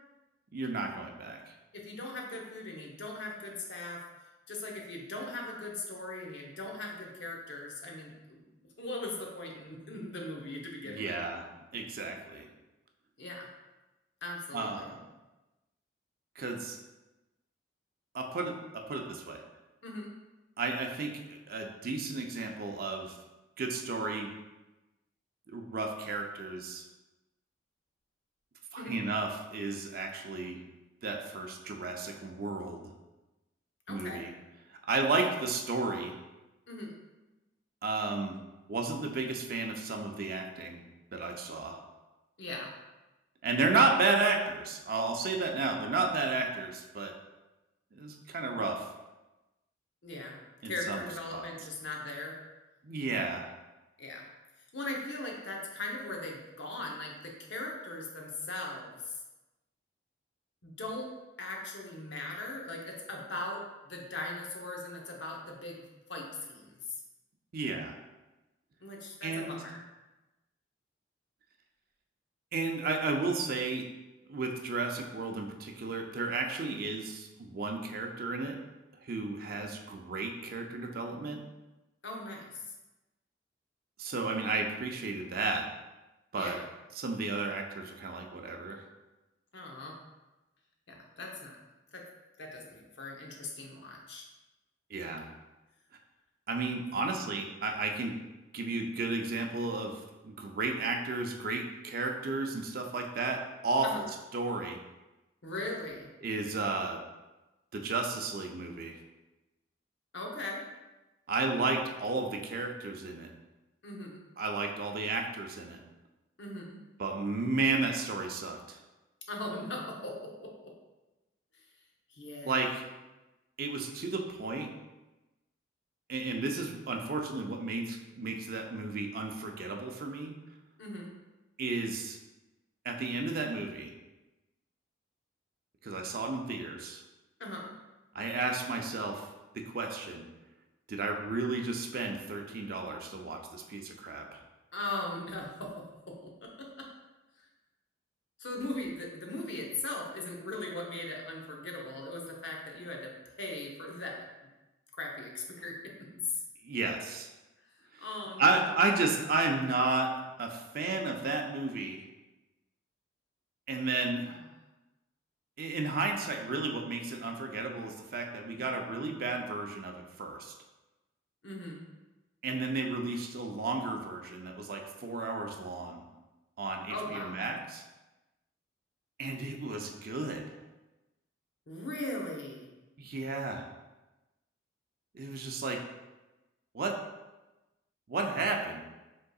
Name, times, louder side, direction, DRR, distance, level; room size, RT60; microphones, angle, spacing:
voice 1, 0.5-1.4 10.8-11.5 11.7-12.5 14.5-15.0 16.4-16.8 18.1-19.4 20.6-23.2 23.6-24.3 25.5-26.8 28.7-30.6 31.0-32.9 33.9-34.3 34.9-36.2 37.8-38.4 38.7-40.8 41.1-41.8 43.4-47.1 47.9-48.9 50.6-51.0 51.3-51.4 52.8-53.5 67.5-68.0 69.2-69.6 72.5-73.8 74.3-78.6 79.1-81.4 84.0-85.6 86.3-86.6 87.0-88.8 94.9-95.3 96.5-98.1 98.5-99.9 100.2-104.1 104.3-104.8 106.2-107.0 107.7-109.0 111.3-113.3 114.4-115.8 117.0-118.8 122.4-122.7 123.6-124.7 126.1-130.3 131.6-132.2 132.8-133.9 135.8-137.0 138.1-139.3 139.5-140.2 140.9-144.4 156.6-157.3 157.9-158.1 158.4-162.0 163.7-164.4 165.6-170.5 172.4-176.0 176.6-177.8 179.2-180.5 183.0-183.7 185.1-185.8 186.7-186.9 188.1-188.8, right 3 dB, 55° right, 3 dB, 0.5 m, -33 dB
voice 2, 1.7-4.0 4.5-8.4 8.8-11.2 13.2-13.5 14.2-14.9 19.8-20.1 28.8-29.0 33.9-34.2 36.7-37.0 42.4-42.7 50.0-50.4 50.6-52.3 54.0-54.3 54.7-59.2 60.6-61.1 61.4-67.0 68.8-69.8 76.7-76.9 79.5-79.7 82.0-82.6 86.3-86.6 89.5-90.0 90.9-91.6 91.9-92.1 92.4-94.2 103.8-104.0 105.4-106.1 110.1-110.6 113.8-114.2 116.4-116.8 119.3-120.7 122.1-122.8 130.8-131.1 137.4-137.7 144.7-146.9 147.4-147.5 148.4-153.1 153.4-154.2 155.0-156.4 158.0-158.8 168.6-168.7 171.4-171.8 176.9-177.4 181.7-182.7, left 2 dB, 75° left, 0 dB, 0.9 m, -39 dB
5.3 x 3.7 x 2.3 m, 1.1 s
head